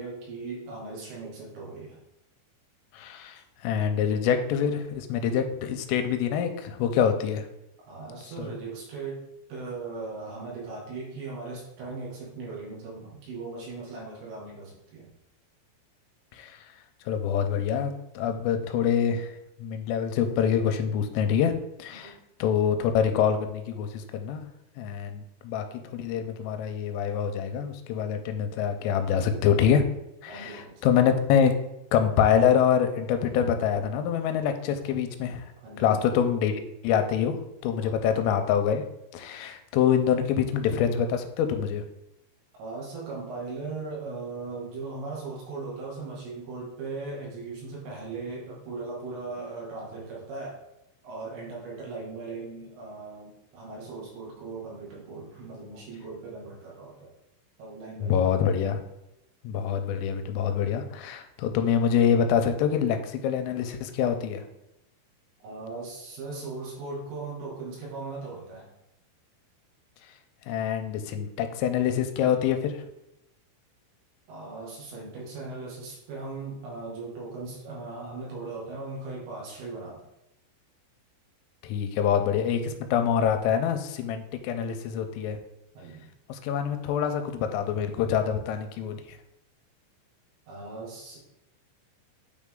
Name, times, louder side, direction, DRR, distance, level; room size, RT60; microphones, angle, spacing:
voice 1, 0.0-2.0 7.9-15.1 21.9-22.2 30.3-30.8 35.6-36.0 37.8-37.9 42.6-50.6 51.0-57.1 57.6-58.4 65.4-68.7 74.3-80.1 85.7-86.1 90.5-91.2, right 3 dB, 65° right, -4 dB, 3.9 m, -38 dB
voice 2, 2.9-7.5 8.4-8.5 16.4-16.5 17.1-19.3 19.6-21.5 21.8-22.1 22.4-24.5 24.8-25.7 25.9-29.8 30.2-31.5 31.9-35.5 35.8-37.4 37.6-38.8 39.1-41.8 58.0-58.8 59.4-64.4 70.5-72.7 81.6-85.4 86.3-89.0, left 8 dB, 85° left, 7 dB, 3.2 m, -25 dB
8.9 x 4.2 x 3.7 m, 0.85 s
omnidirectional pair, 5.8 m